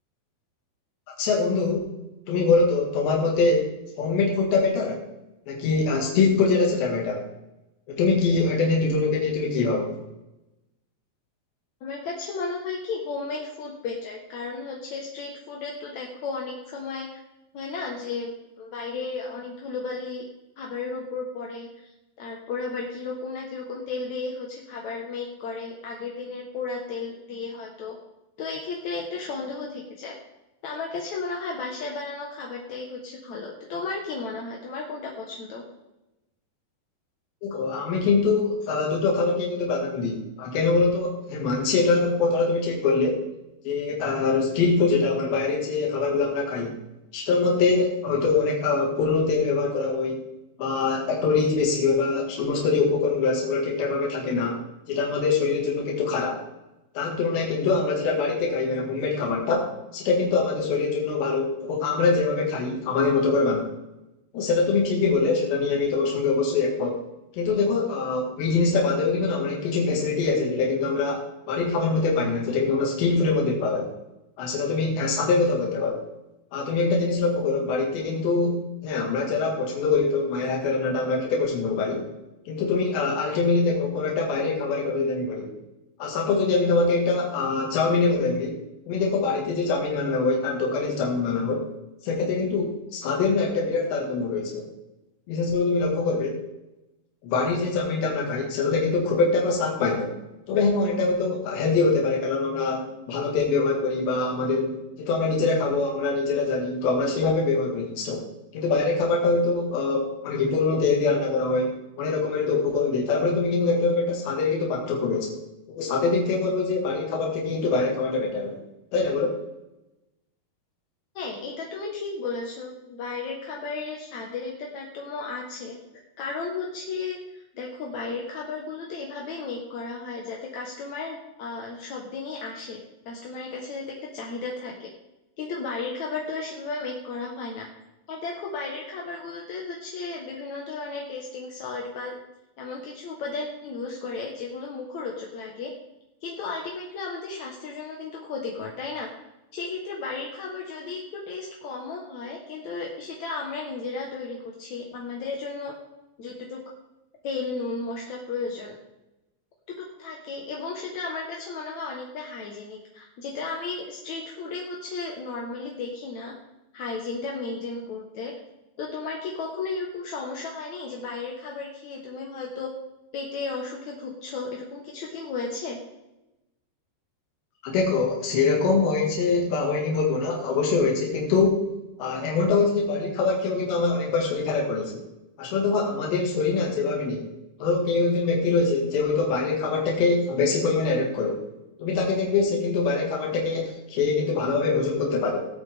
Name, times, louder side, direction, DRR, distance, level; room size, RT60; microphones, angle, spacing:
voice 1, 1.2-1.9 2.3-5.0 5.5-7.3 7.9-10.0 37.4-43.2 43.6-46.8 47.1-50.3 50.6-54.6 54.9-56.4 57.0-59.7 59.9-63.7 64.3-67.0 67.4-73.9 74.4-76.0 76.5-82.1 82.5-85.5 86.0-88.6 88.9-91.7 92.0-94.7 95.3-96.4 97.2-100.1 100.5-108.2 108.5-115.4 115.8-118.6 118.9-119.4 177.6-181.6 182.0-185.0 185.4-187.3 187.6-191.4 191.8-195.5, left 4 dB, 80° left, -1 dB, 4.2 m, -24 dB
voice 2, 11.8-17.1 17.5-20.2 20.6-21.9 22.2-28.0 28.4-30.1 30.6-35.6 121.2-125.8 126.2-134.9 135.4-137.7 138.1-142.2 142.6-145.7 146.2-149.1 149.5-155.7 156.2-156.6 157.2-158.8 159.7-166.3 166.7-168.3 168.8-172.7 173.1-175.8, left 4 dB, 60° left, -1 dB, 2.1 m, -34 dB
18.0 x 8.8 x 3.6 m, 0.95 s
omnidirectional pair, 4.9 m